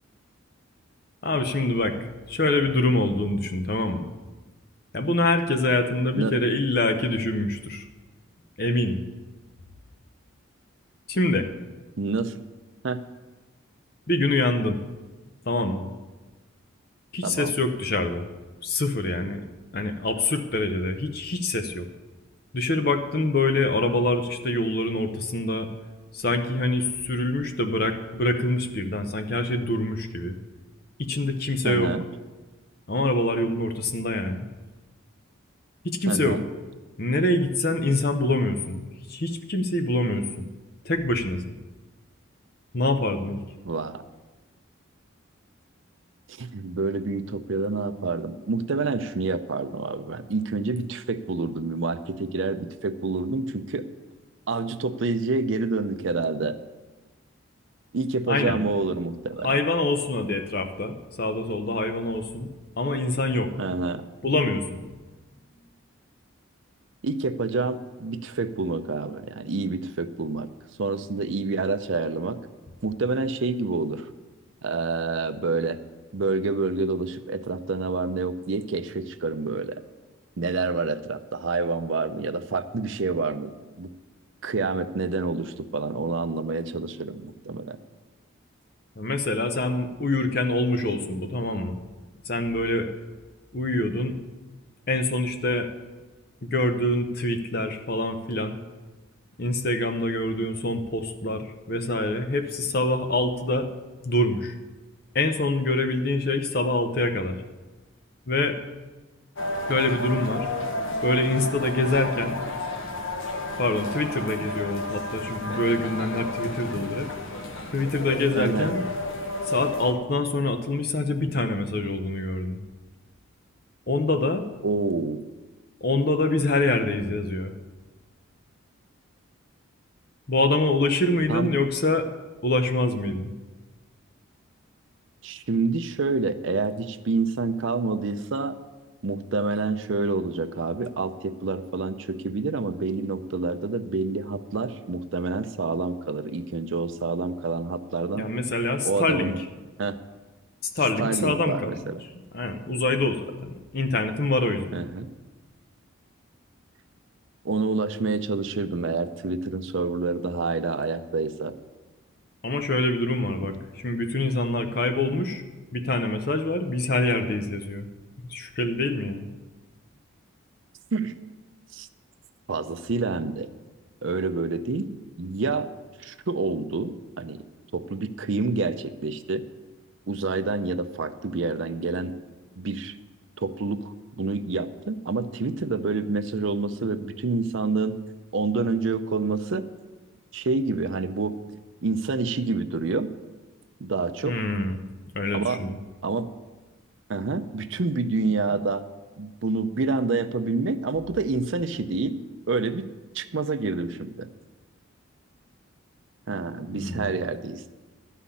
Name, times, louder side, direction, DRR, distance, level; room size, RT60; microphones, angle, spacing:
voice 1, 1.2-2.0 2.3-4.1 4.9-7.8 8.6-9.0 11.1-11.5 14.1-14.8 15.5-15.8 17.1-18.3 18.6-19.4 19.7-21.9 22.5-25.7 26.1-30.4 31.0-31.9 32.9-34.5 35.8-36.4 37.0-40.5 40.8-41.5 42.7-43.4 58.3-58.6 59.4-63.5 64.2-64.8 89.0-91.8 92.2-92.9 93.5-94.2 94.9-95.7 96.4-98.6 99.4-103.7 104.0-104.5 105.1-107.4 108.3-108.6 109.7-110.5 111.0-112.4 113.6-117.1 117.7-118.8 119.4-122.6 123.9-124.5 125.8-127.5 130.3-132.1 132.4-133.3 148.2-149.3 150.6-151.9 152.3-154.8 162.4-163.5 163.8-165.4 165.7-167.9 168.3-169.3 194.2-194.8 195.1-195.8 206.7-207.1, left 2 dB, 45° left, 7 dB, 0.8 m, -25 dB
voice 2, 12.0-12.3 12.8-13.0 17.2-17.5 31.6-32.0 36.1-36.5 43.6-44.0 46.3-53.9 54.5-56.6 57.9-59.6 63.6-64.0 67.0-70.5 70.8-72.4 72.8-74.1 74.6-75.8 76.1-79.8 80.4-83.9 84.4-87.8 118.4-118.7 124.6-125.3 131.3-131.5 135.2-138.6 139.0-148.3 148.8-149.4 149.8-150.0 151.0-152.0 154.7-155.1 157.4-161.5 170.9-171.1 171.7-171.9 172.5-173.5 174.0-175.7 176.0-177.4 177.7-179.4 180.1-182.1 182.6-182.9 183.4-188.0 188.3-189.7 190.3-191.4 191.8-193.1 193.8-194.4 195.3-195.6 196.0-196.3 197.1-198.8 199.2-202.2 202.5-202.9 203.1-204.3 206.3-207.6, right 3 dB, 65° right, 10 dB, 0.6 m, -28 dB
sound 1, 109.4-119.9, left 2 dB, 70° left, 1.2 m, -31 dB
11.5 x 5.7 x 8.4 m, 1.2 s
head